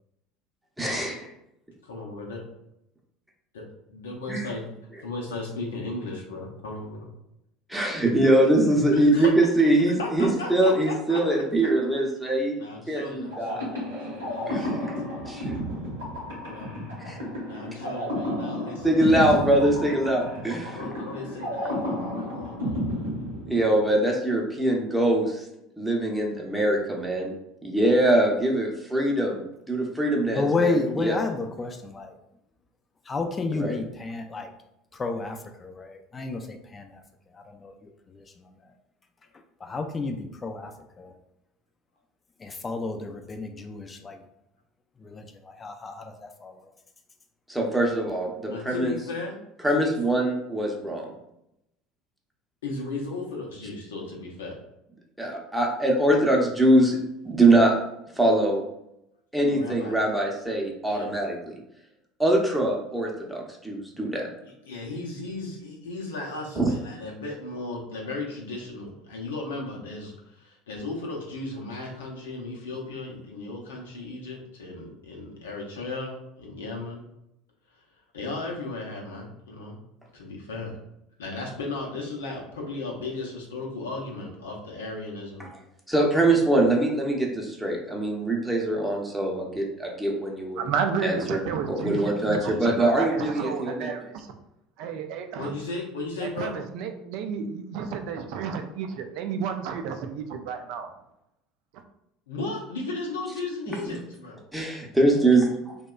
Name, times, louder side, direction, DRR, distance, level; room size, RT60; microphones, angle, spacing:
voice 1, 0.8-1.3 4.3-4.5 7.7-12.5 12.9-14.1 14.5-14.7 15.3-15.6 17.1-17.2 18.8-20.8 23.5-25.4 25.8-27.3 27.6-29.4 29.7-31.2 33.5-33.7 47.5-48.9 49.6-51.1 55.2-57.0 57.2-57.7 58.2-58.6 59.3-61.5 62.2-64.3 66.6-66.7 85.9-90.6 91.0-91.4 91.7-93.9 103.7-103.9 104.5-105.5, right 1 dB, 5° right, -1 dB, 0.7 m, -23 dB
voice 2, 1.8-2.4 3.5-4.7 5.0-7.1 8.8-9.3 10.0-11.2 11.6-11.7 12.6-15.4 16.4-16.7 17.4-19.3 20.6-23.1 48.5-49.4 49.7-50.0 52.6-54.6 59.4-60.0 60.9-61.2 64.4-77.1 77.7-77.9 78.1-79.8 80.1-80.8 81.2-85.5 95.3-96.6 102.3-104.4, left 2 dB, 85° left, -1 dB, 0.6 m, -36 dB
sound 1, 13.3-24.0, left 1 dB, 90° right, 0.8 m, -32 dB
voice 3, 30.3-32.1 33.1-34.5 34.9-37.0 37.3-38.5 39.6-41.1 42.4-44.2 45.0-46.6, left 3 dB, 25° left, 5 dB, 0.3 m, -31 dB
voice 4, 90.6-94.3 94.8-95.5 96.2-100.9 101.7-101.8, right 6 dB, 65° right, 6 dB, 0.3 m, -31 dB
2.7 x 2.2 x 2.3 m, 0.82 s
hypercardioid pair, 75°, 0 cm